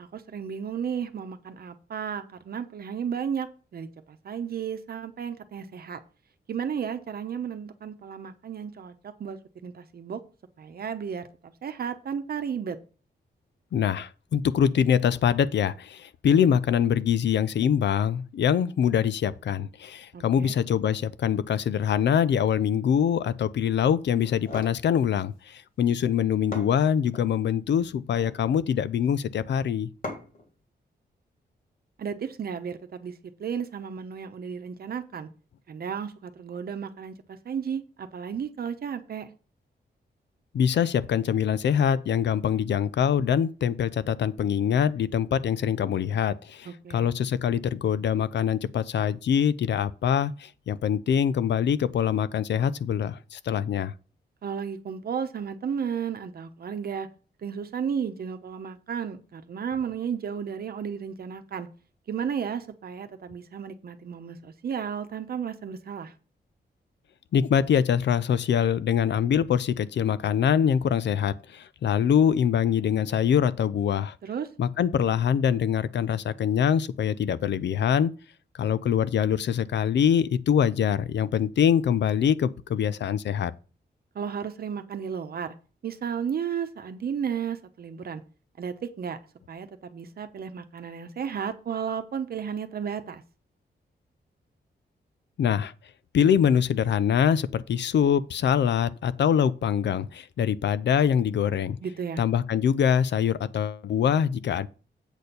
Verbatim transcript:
Aku sering bingung nih mau makan apa karena pilihannya banyak dari cepat saji sampai yang katanya sehat. Gimana ya caranya menentukan pola makan yang cocok buat rutinitas sibuk supaya biar tetap sehat tanpa ribet? Nah, untuk rutinitas padat ya, pilih makanan bergizi yang seimbang, yang mudah disiapkan. Kamu Oke. bisa coba siapkan bekal sederhana di awal minggu atau pilih lauk yang bisa dipanaskan ulang. Menyusun menu mingguan juga membantu supaya kamu tidak bingung setiap hari. Ada tips nggak biar tetap disiplin sama menu yang udah direncanakan? Kadang suka tergoda makanan cepat saji, apalagi kalau capek. Bisa siapkan camilan sehat yang gampang dijangkau dan tempel catatan pengingat di tempat yang sering kamu lihat. Kalau Oke. sesekali tergoda makanan cepat saji, tidak apa, yang penting kembali ke pola makan sehat sebelah setelahnya. Kalau lagi kumpul sama teman atau keluarga, sering susah nih jaga pola makan karena menunya jauh dari yang udah direncanakan. Gimana ya supaya tetap bisa menikmati momen sosial tanpa merasa bersalah? Nikmati acara sosial dengan ambil porsi kecil makanan yang kurang sehat, lalu imbangi dengan sayur atau buah. Terus, Makan perlahan dan dengarkan rasa kenyang supaya tidak berlebihan. Kalau keluar jalur sesekali, itu wajar. Yang penting kembali ke kebiasaan sehat. kalau harus sering makan di luar, misalnya saat dinas atau liburan, ada trik nggak supaya tetap bisa pilih makanan yang sehat walaupun pilihannya terbatas? Nah, pilih menu sederhana seperti sup, salad, atau lauk panggang daripada yang digoreng. Gitu ya. Tambahkan juga sayur atau buah jika ada.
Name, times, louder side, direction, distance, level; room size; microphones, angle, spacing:
voice 1, 0.0-6.0 6.5-10.2 10.6-12.8 20.1-20.5 32.0-33.1 33.4-35.3 35.7-39.3 46.7-47.1 54.4-57.1 57.4-61.7 62.1-66.1 74.2-74.5 84.1-85.5 85.8-88.2 88.6-89.2 89.5-93.2 101.8-102.2, right 7 dB, 60° right, 0.9 m, -33 dB
voice 2, 13.7-29.9 40.5-53.9 67.3-74.1 74.6-78.1 78.6-83.5 95.4-95.7 96.1-101.8 102.2-104.7, left 8 dB, 85° left, 0.6 m, -24 dB
sound 1, 24.3-24.8 26.1-26.2 26.5-27.3 28.0-28.4 30.0-30.5, left 2 dB, 55° left, 2.4 m, -38 dB
8.1 x 4.4 x 6.7 m
wide cardioid pair, 165°, 18 cm